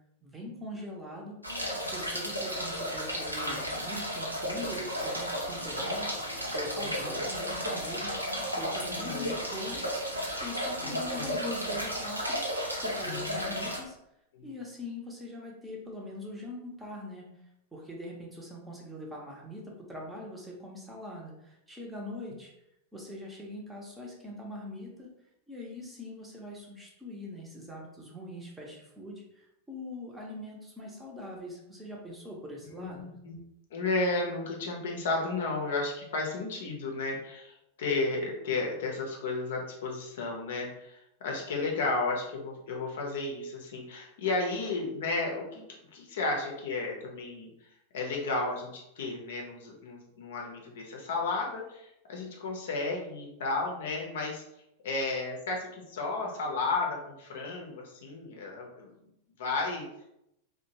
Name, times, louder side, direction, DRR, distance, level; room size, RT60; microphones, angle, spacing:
voice 1, 0.2-1.4 1.9-8.1 8.5-9.9 10.4-12.4 12.8-14.0 14.4-17.3 17.7-22.5 22.9-25.1 25.5-33.1, left 1 dB, 10° right, -2 dB, 0.7 m, -42 dB
sound 1, 1.4-13.8, equal, 85° right, 0.5 m, -33 dB
voice 2, 8.8-9.3 10.8-11.4 13.0-13.6 14.3-14.6 32.8-33.4 33.7-45.6 45.9-47.5 47.9-54.4 54.8-58.9 59.4-59.8, left 3 dB, 60° left, 0 dB, 0.6 m, -33 dB
2.8 x 2.2 x 2.8 m, 0.82 s
figure-of-eight pair, 90°, 0 cm